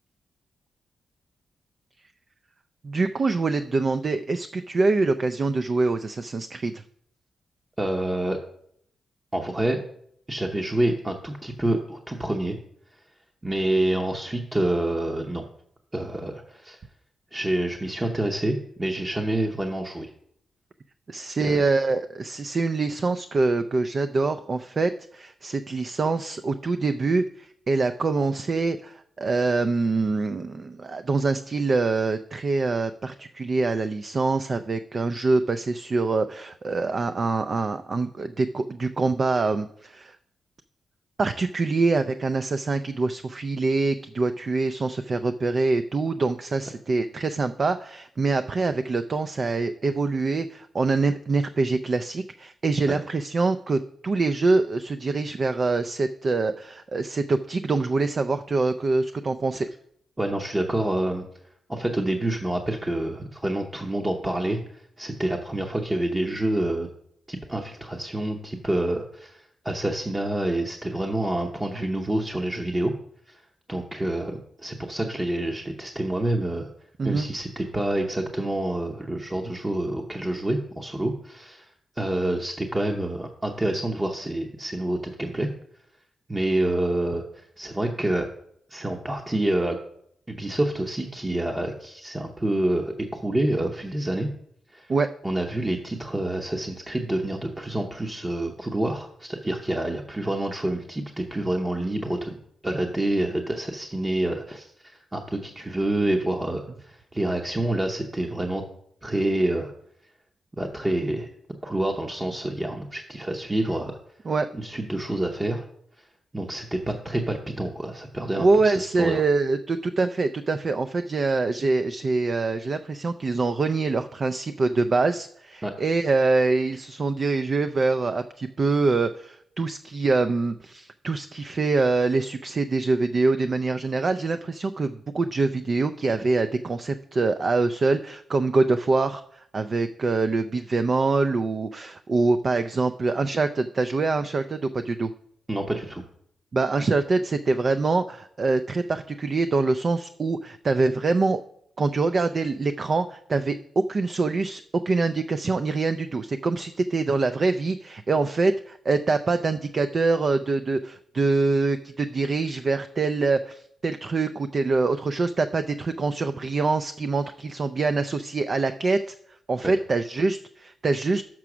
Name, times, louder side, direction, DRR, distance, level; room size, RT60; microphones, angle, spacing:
voice 1, 2.8-6.8 21.1-40.2 41.2-59.7 77.0-77.3 94.9-95.1 114.3-114.5 118.4-145.1 146.5-151.4 151.8-169.2 169.5-171.2, right 3 dB, 45° right, 9 dB, 0.3 m, -24 dB
voice 2, 7.8-8.4 9.3-9.8 10.3-12.6 13.4-15.4 15.9-16.8 17.3-20.1 21.4-21.6 52.9-53.0 60.2-61.2 61.7-66.9 67.3-72.9 73.3-73.4 73.7-76.7 77.0-81.7 82.0-85.5 86.3-88.2 88.7-89.8 90.3-94.3 94.7-94.9 95.2-102.4 102.6-108.6 109.0-109.7 110.6-111.3 111.6-114.0 114.5-115.6 116.3-119.2 125.6-125.7 145.5-146.0 169.6-169.7, right 1 dB, 20° right, 2 dB, 0.7 m, -27 dB
6.0 x 5.7 x 6.0 m, 0.69 s
cardioid pair, 85°, 0 cm